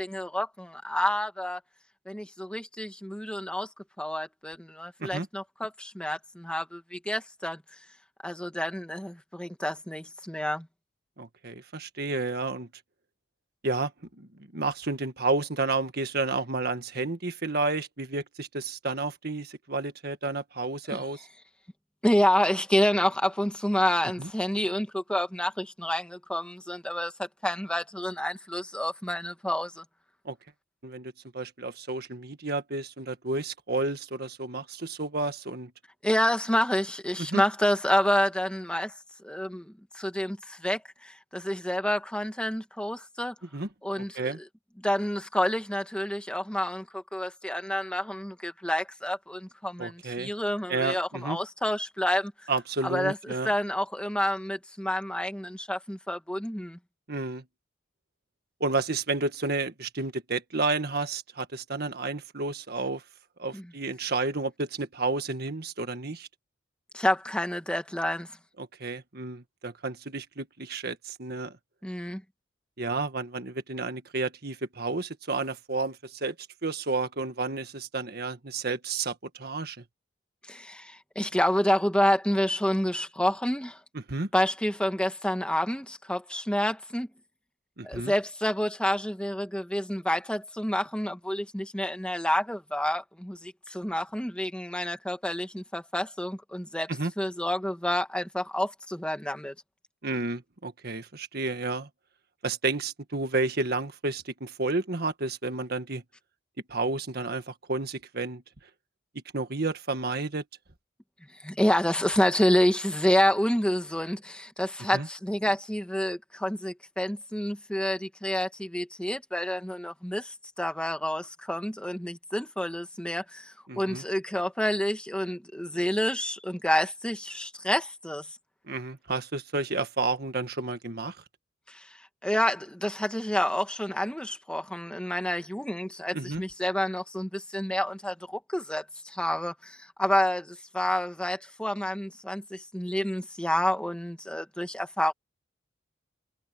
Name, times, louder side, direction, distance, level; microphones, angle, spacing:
voice 1, 0.0-1.6 2.1-3.7 4.0-7.6 8.2-10.7 20.9-21.0 22.0-29.8 36.0-38.9 39.2-43.4 43.8-44.3 44.8-52.3 52.8-53.2 53.4-56.8 63.5-63.7 66.9-68.3 71.8-72.2 80.5-83.8 84.3-87.1 87.8-96.9 97.2-99.5 111.4-128.3 131.7-131.9 132.2-145.1, left 1 dB, 5° left, 1.8 m, -28 dB
voice 2, 11.2-12.7 13.6-13.9 14.2-21.2 24.2-24.3 30.2-30.4 30.8-35.7 37.3-37.4 43.5-43.7 44.0-44.4 49.8-50.3 50.7-51.4 52.5-53.5 57.1-57.4 58.6-63.0 63.4-66.3 68.6-71.5 72.8-76.3 76.6-79.8 83.9-84.3 87.8-88.1 96.9-97.1 100.0-101.9 102.4-106.0 106.7-108.4 109.3-110.4 114.9-115.1 123.7-124.0 128.7-131.2 136.1-136.4, right 3 dB, 55° right, 1.7 m, -31 dB
head